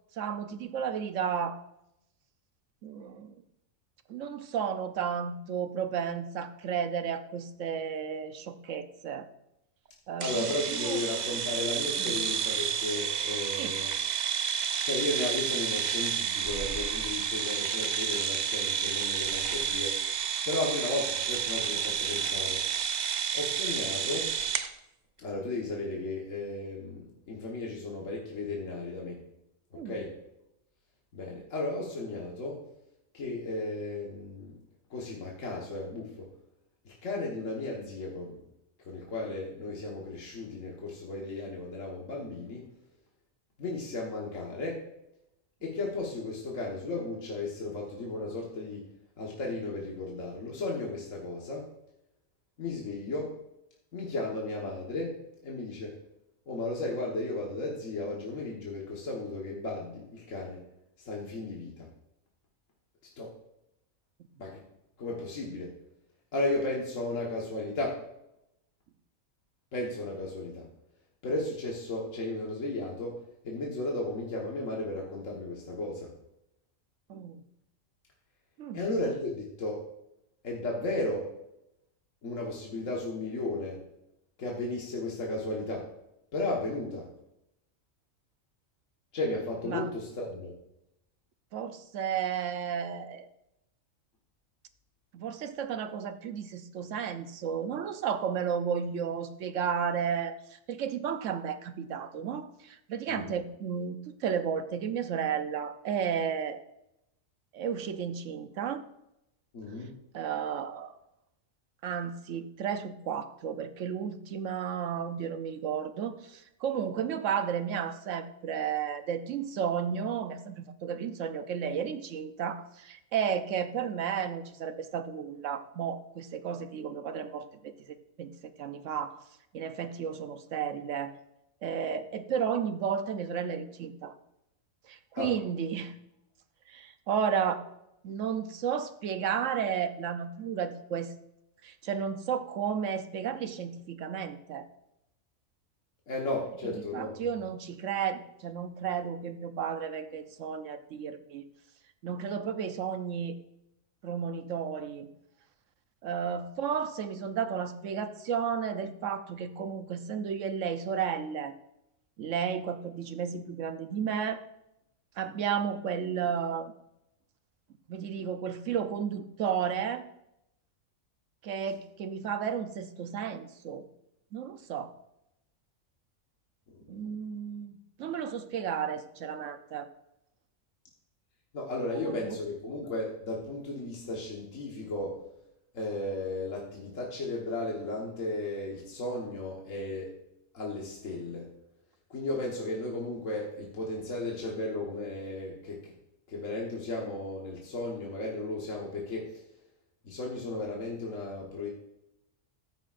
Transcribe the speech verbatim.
Samu, ti dico la verità, mm, non sono tanto propensa a credere a queste sciocchezze. Allora, però ti devo Eh, raccontare la mia esperienza perché sì, eh, cioè io ne avevo uno scientifico da sulle relazioni secondo le fantasie, però la prima volta questo non mi ha fatto pensare. Ho sognato, allora tu devi sapere che ehm, in famiglia ci sono parecchi veterinari da me, ok? mm, Bene, allora ho sognato che, ehm, così ma a caso, è buffo, il cane di una mia zia con, con il quale noi siamo cresciuti nel corso poi degli anni quando eravamo bambini, venisse a mancare e che al posto di questo cane sulla cuccia avessero fatto tipo una sorta di altarino per ricordarlo. Sogno questa cosa, mi sveglio, mi chiama mia madre e mi dice: oh, ma lo sai, guarda, io vado da zia oggi pomeriggio perché ho saputo che Buddy, il cane, sta in fin di vita. Sto, ma che, com'è possibile? Allora io penso a una casualità, penso a una casualità. Però è successo, cioè io mi ero svegliato e mezz'ora dopo mi chiama mia madre per raccontarmi questa cosa. mm, E mm. allora lì ho detto, è davvero una possibilità su un milione che avvenisse questa casualità, però è avvenuta. Cioè mi ha fatto Ma molto strano. forse, forse è stata una cosa più di sesto senso, non lo so come lo voglio spiegare, perché tipo anche a me è capitato, no? Mm. Praticamente mh, tutte le volte che mia sorella è, è uscita incinta, Mhm. eh, anzi tre su quattro, perché l'ultima, oddio non mi ricordo, comunque mio padre mi ha sempre detto in sogno, mi ha sempre fatto capire in sogno che lei era incinta e che per me non ci sarebbe stato nulla. Mo' queste cose ti dico, mio padre è morto ventisette, ventisette anni fa, in effetti io sono sterile, eh, e però ogni volta mia sorella era incinta. Ah, Quindi, ora non so spiegare la natura di questo, cioè non so come spiegarli scientificamente. eh no, E certo difatti io no. non ci credo, cioè non credo che mio padre venga in sogno a dirmi, non credo proprio ai sogni premonitori. Eh, forse mi sono dato la spiegazione del fatto che comunque essendo io e lei sorelle, lei quattordici mesi più grande di me, abbiamo quel, come ti dico, quel filo conduttore che, che mi fa avere un sesto senso. Non lo so. Mm, non me lo so spiegare, sinceramente. No, allora io penso che comunque dal punto di vista scientifico eh, l'attività cerebrale durante il sogno è alle stelle. Quindi io penso che noi comunque il potenziale del cervello come, che, che veramente usiamo nel sogno, magari non lo usiamo perché i sogni sono veramente una proiezione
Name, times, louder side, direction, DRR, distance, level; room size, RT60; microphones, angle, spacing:
voice 1, 0.2-1.6 2.8-3.4 4.1-9.3 10.1-11.0 12.0-12.2 13.6-13.8 29.8-30.0 77.1-77.4 78.6-78.8 89.6-89.9 91.5-93.3 95.1-106.6 107.5-108.9 110.1-111.0 111.8-127.7 128.2-128.3 128.6-129.2 129.5-131.1 131.6-134.2 134.9-135.9 136.7-137.6 138.0-141.1 141.6-144.7 146.9-151.5 152.0-153.4 154.0-155.1 156.0-161.5 162.2-164.4 165.2-166.7 167.9-170.0 171.4-173.8 174.3-174.9 176.9-179.9 181.9-182.4, right 7 dB, 70° right, 10 dB, 1.0 m, -33 dB
voice 2, 10.2-13.9 14.8-20.0 20.4-22.6 23.3-24.3 25.2-29.2 29.7-30.2 31.1-32.6 33.1-34.6 34.9-36.3 36.8-38.4 38.8-42.7 43.6-44.8 45.6-48.8 49.2-51.7 52.6-53.3 53.9-55.9 56.5-60.6 61.0-61.9 63.2-63.3 64.4-64.6 65.0-65.7 66.3-68.0 69.7-70.6 71.2-73.2 73.4-76.1 78.7-79.8 80.4-81.3 82.2-83.8 84.4-85.9 86.3-87.1 89.1-90.5 103.1-103.3 109.5-109.9 135.2-135.3 146.1-147.1 181.5-185.2 185.7-190.1 190.5-191.4 192.1-195.9 196.3-199.4 200.0-201.7, left 2 dB, 70° left, -2 dB, 1.7 m, -34 dB
sound 1, 10.2-24.7, right 8 dB, 55° right, 0.5 m, -30 dB
14.0 x 9.3 x 2.5 m, 0.84 s
omnidirectional pair, 1.4 m